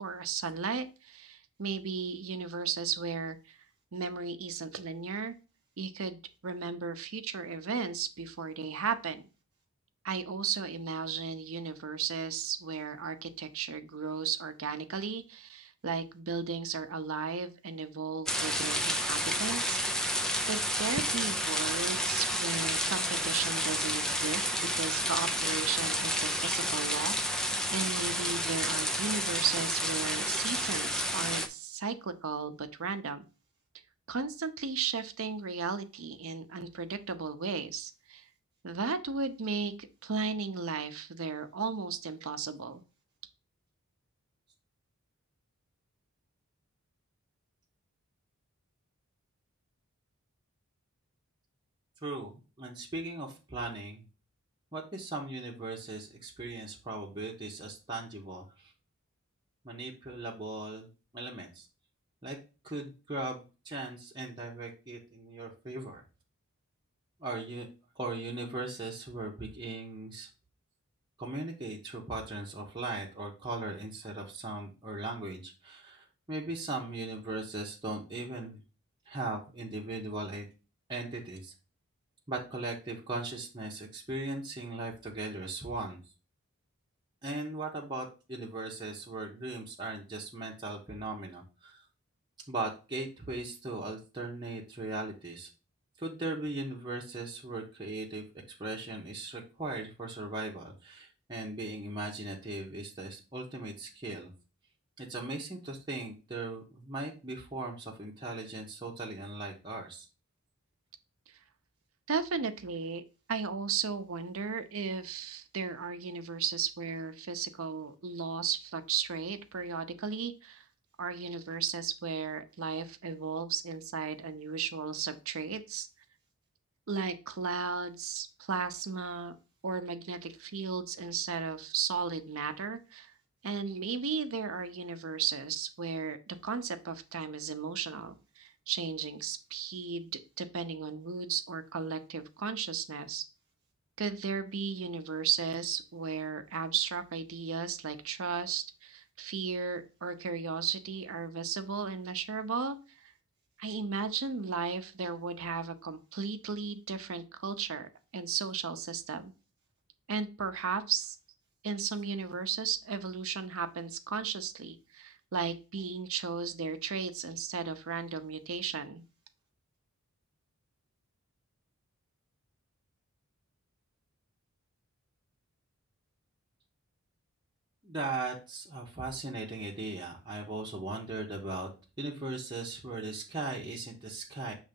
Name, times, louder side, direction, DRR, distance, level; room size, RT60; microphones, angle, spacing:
voice 1, 0.0-3.6 3.9-5.3 5.8-9.3 10.0-33.3 34.1-38.2 38.6-39.7 40.0-42.8 112.1-113.0 113.3-120.6 121.0-125.9 126.9-129.4 129.6-133.1 133.4-140.1 140.4-143.2 144.0-152.8 153.0-153.1 153.6-159.3 160.1-161.2 161.6-169.0, right 6 dB, 65° right, 9 dB, 0.7 m, -35 dB
sound 1, 18.3-31.5, equal, 5° left, 0.4 m, -31 dB
voice 2, 52.0-54.1 54.7-58.7 59.6-60.9 61.1-61.7 62.2-62.4 62.6-66.0 67.2-67.7 67.9-70.3 71.2-78.6 79.0-80.5 80.9-81.5 82.3-86.0 87.2-91.8 92.5-95.5 96.0-98.2 98.6-104.3 105.0-110.1 177.8-181.7 182.0-184.5, right 2 dB, 20° right, -3 dB, 1.1 m, -38 dB
6.4 x 3.3 x 5.2 m, 0.31 s
head